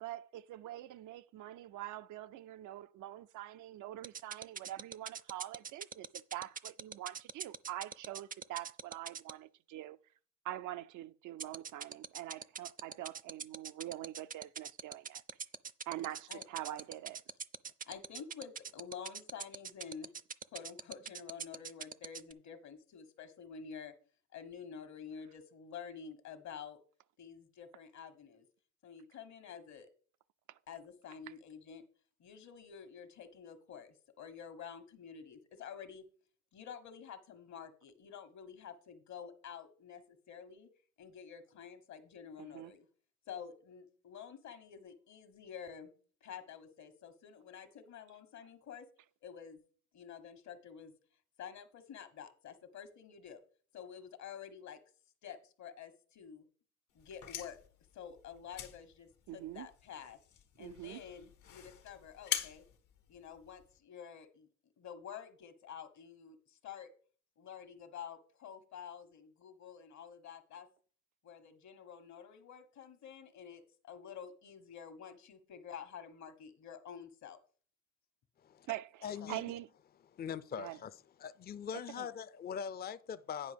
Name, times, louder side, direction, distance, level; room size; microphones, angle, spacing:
voice 1, 0.0-10.0 10.4-15.2 15.9-17.2 30.5-30.6 42.4-42.7 59.3-59.7 60.6-61.0 78.7-79.7 80.6-80.8 81.7-82.1, right 14 dB, 80° right, 0.5 m, -44 dB
sound 1, 4.0-9.3 11.4-22.3, right 6 dB, 30° right, 0.4 m, -42 dB
voice 2, 17.8-20.1 20.5-23.9 24.3-26.8 27.2-28.4 28.8-29.9 30.7-31.8 32.2-36.0 36.5-40.7 41.0-42.9 43.3-45.9 46.2-48.9 49.2-49.6 49.9-50.9 51.4-53.4 53.7-54.8 55.2-56.5 56.9-57.6 57.9-60.2 60.6-62.6 63.1-64.5 64.8-66.9 67.4-70.7 71.2-77.4 79.2-79.4, left 7 dB, 65° left, 1.3 m, -49 dB
sound 2, 57.0-63.8, left 9 dB, 85° left, 1.3 m, -44 dB
voice 3, 79.0-79.4 80.1-80.9 81.2-83.5, left 7 dB, 30° left, 0.5 m, -41 dB
9.5 x 5.2 x 5.1 m
cardioid pair, 90°, 30 cm